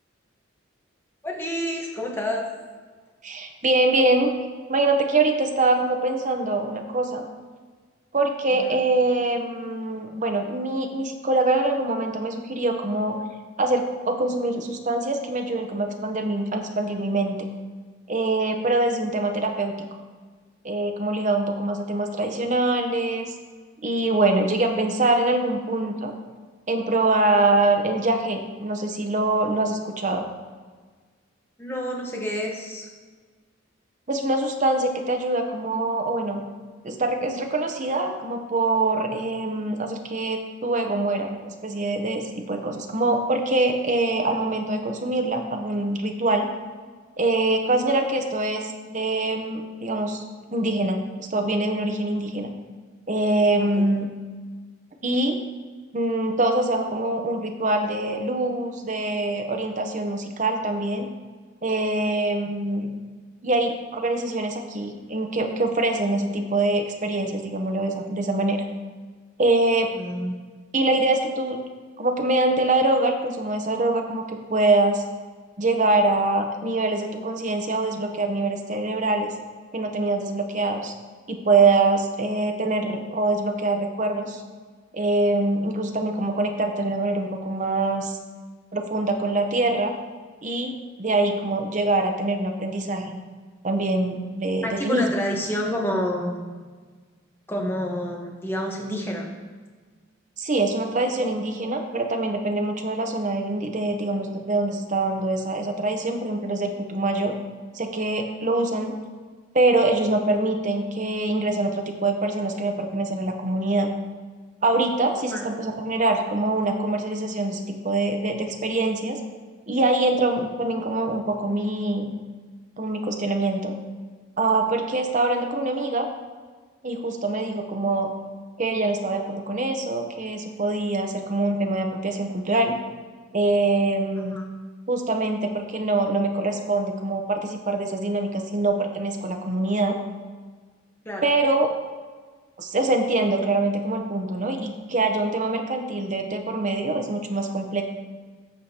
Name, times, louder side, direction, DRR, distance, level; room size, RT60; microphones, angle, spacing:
voice 1, 1.2-2.5 8.5-8.8 31.6-32.9 53.6-53.9 69.9-70.3 94.6-96.3 97.5-99.3 115.3-115.5 134.2-134.4 141.0-141.3, equal, 10° left, -1 dB, 1.1 m, -29 dB
voice 2, 3.2-7.2 8.1-13.2 13.6-17.5 18.1-19.7 20.6-23.2 23.8-26.1 26.7-30.2 34.1-36.4 36.8-46.5 47.2-50.2 50.5-52.5 53.1-54.0 55.0-55.4 55.9-61.1 61.6-62.9 63.4-68.6 69.4-69.9 70.7-71.6 72.0-75.0 75.6-79.3 79.7-80.9 81.3-84.4 84.9-88.2 88.7-89.9 90.4-93.1 93.6-95.1 100.4-107.3 107.7-109.0 109.5-113.9 114.6-119.2 119.7-122.1 122.8-123.7 124.4-126.1 126.8-128.1 128.6-132.8 133.3-134.4 134.9-140.0 141.2-141.7 142.6-147.8, right 2 dB, 40° right, 4 dB, 0.8 m, -24 dB
13.5 x 4.9 x 2.9 m, 1.5 s
head